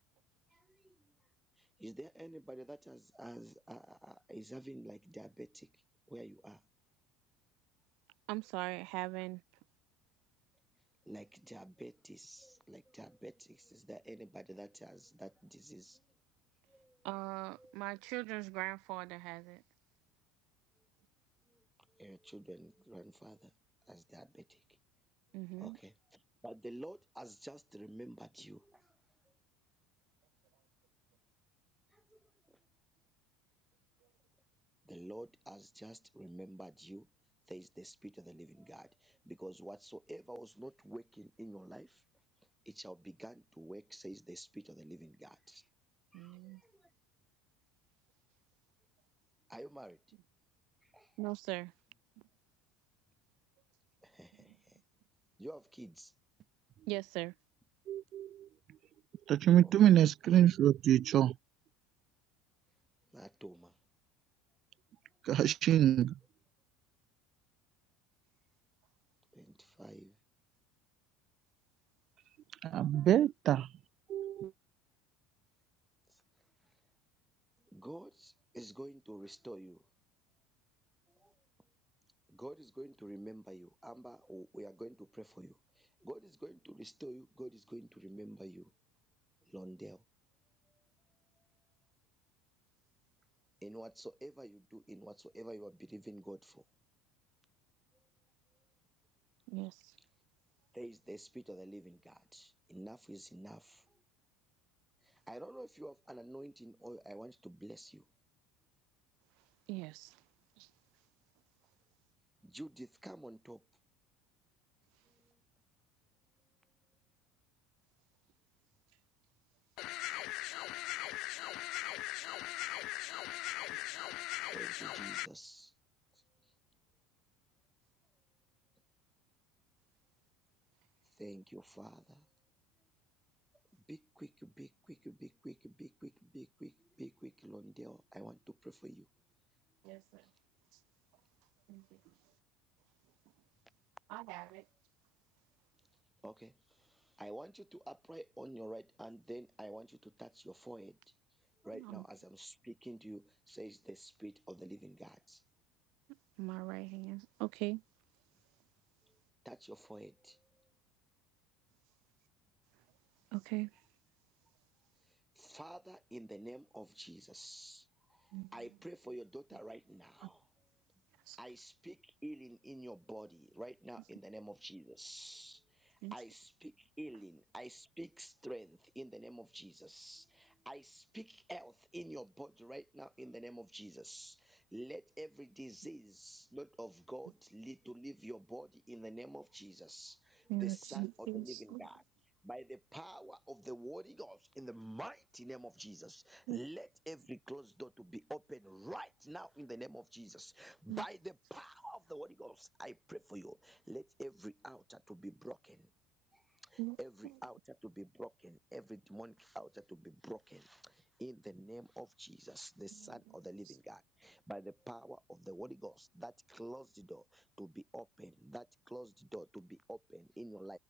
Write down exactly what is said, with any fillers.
Is there anybody that has, has uh, is having like diabetic where you are? I'm sorry, having like diabetes, like diabetics. Is there anybody that has that disease? Uh, my children's grandfather has it. Your children's grandfather has diabetic. Mm-hmm. Okay, but the Lord has just remembered you. The Lord has just remembered you. There is the Spirit of the living God, because whatsoever was not working in your life, it shall begin to work, says the Spirit of the living God. Mm. Are you married? No, sir. You have kids? Yes, sir. Touch me two minutes screenshot teacher. Natoma. Caching. twenty-five. I better. God is going to restore you. God is going to remember you. Amber, we are going to pray for you. God is going to restore you. God is going to remember you. Londell. In whatsoever you do, in whatsoever you are believing God for. Yes. There is the Spirit of the living God. Enough is enough. I don't know if you have an anointing oil. I want to bless you. Yes. Judith, come on top. Thank you, Jesus. Thank you, Father. Be quick, be quick, be quick, be quick, be quick, be quick, Londell. I want to pray for you. Yes, sir. Thank you. I have it. Okay. I want you to apply on your right hand, then I want you to touch your forehead. Right oh. now, as I'm speaking to you, says the Spirit of the living God. My right hand. Okay. Touch your forehead. Okay. Father, in the name of Jesus, mm-hmm. I pray for your daughter right now. Yes. I speak healing in your body right now in the name of Jesus. Yes. I speak healing. I speak strength in the name of Jesus. I speak health in your body right now in the name of Jesus. Let every disease, not of God, lead to leave your body in the name of Jesus, the Son of the living God. By the power of the Holy Ghost, in the mighty name of Jesus, let every closed door to be open right now in the name of Jesus. By the power of the Holy Ghost, I pray for you. Let every altar to be broken. Every altar to be broken. Every demonic altar to be broken. In the name of Jesus, the Son of the living God, by the power of the Holy Ghost, that closed door to be open. That closed door to be open in your life.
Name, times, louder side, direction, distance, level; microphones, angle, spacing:
voice 1, 0.5-1.1 1.6-5.8 6.1-6.6 11.1-16.0 16.7-17.1 17.6-17.8 21.5-21.6 21.9-23.5 23.9-24.6 25.6-28.9 31.9-32.6 34.8-37.1 37.5-42.0 42.7-45.7 46.1-46.9 49.5-50.0 50.8-51.1 54.0-54.8 55.4-56.1 59.6-59.9 63.1-63.8 69.3-70.2 76.1-76.2 77.7-79.8 81.1-81.3 82.3-88.7 89.5-90.0 93.6-96.6 100.7-104.0 105.0-108.1 112.4-113.7 115.2-115.4 121.7-122.1 124.5-125.7 131.2-132.3 133.9-139.1 146.2-151.0 151.6-155.4 159.1-159.2 159.4-160.7 165.4-170.4 171.4-192.0 192.4-205.9 206.3-220.8, right 1 dB, 5° right, 7.2 m, -50 dB
voice 2, 8.3-9.4 17.0-19.6 25.3-25.8 46.1-46.6 51.2-51.7 56.9-57.3 99.5-99.9 109.7-110.2 110.6-110.7 123.7-123.8 139.8-140.2 141.7-141.9 144.1-144.6 151.7-152.0 156.4-157.8 163.3-163.7 168.3-168.5 170.2-170.3 171.3-171.4 176.0-176.1 190.5-191.8 196.5-196.6 200.9-201.0 206.8-207.0 213.0-213.1, right 25 dB, 60° right, 4.0 m, -40 dB
voice 3, 57.9-58.5 59.3-61.3 65.2-66.1 72.6-73.7 74.1-74.5, right 11 dB, 40° right, 0.5 m, -26 dB
sound 1, 119.8-125.3, left 18 dB, 55° left, 2.3 m, -40 dB
cardioid pair, 155°, 0 cm